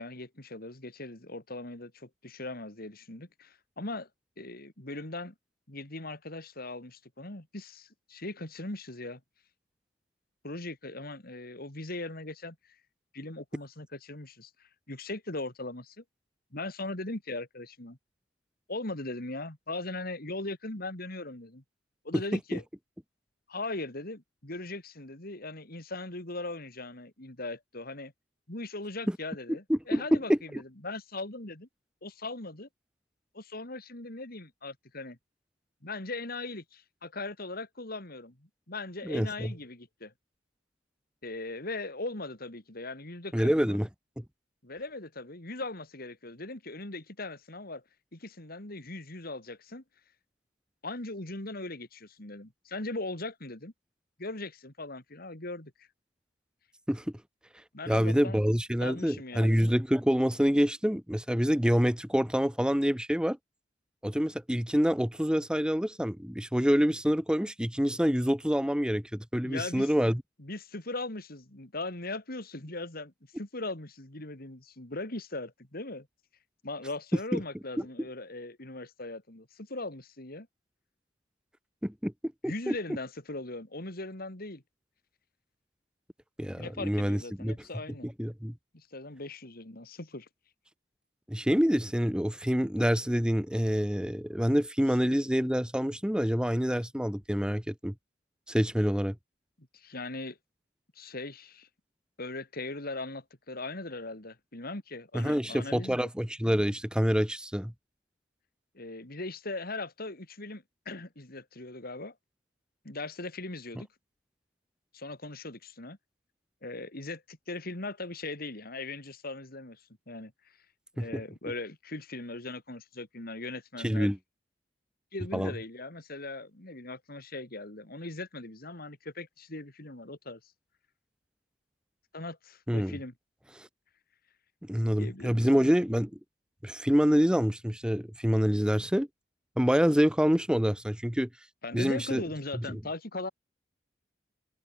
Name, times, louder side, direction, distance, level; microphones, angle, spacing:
voice 1, 0.0-4.1 4.4-5.3 5.7-9.2 10.4-12.6 13.1-16.0 16.5-18.0 18.7-21.6 22.0-22.6 23.5-28.1 28.5-31.7 32.0-32.7 33.3-35.2 35.8-40.1 41.2-43.8 44.6-47.8 48.1-49.8 50.8-53.7 54.2-55.9 57.7-58.4 58.8-59.6 69.4-69.9 70.4-76.1 76.6-80.5 82.4-84.6 86.6-88.1 88.7-90.3 99.6-100.4 101.0-101.7 102.2-106.1 108.7-112.1 112.8-113.9 114.9-116.0 116.6-119.8 120.1-120.3 120.9-124.1 125.1-130.4 132.1-133.1 135.0-135.7 141.6-143.3, left 2 dB, 55° left, 3.6 m, -39 dB
voice 2, 29.5-30.6 39.0-39.5 43.3-43.9 44.2-44.3 56.9-57.0 57.9-63.4 64.0-70.2 77.3-77.4 81.8-82.1 82.4-82.7 86.4-87.5 88.0-88.5 91.3-97.9 98.5-99.1 105.1-107.7 121.0-121.2 123.8-124.2 125.3-125.5 132.7-133.0 133.6-133.7 134.6-136.1 136.6-139.1 139.6-141.3 141.7-142.2 142.5-142.8, equal, 5° right, 1.5 m, -27 dB
head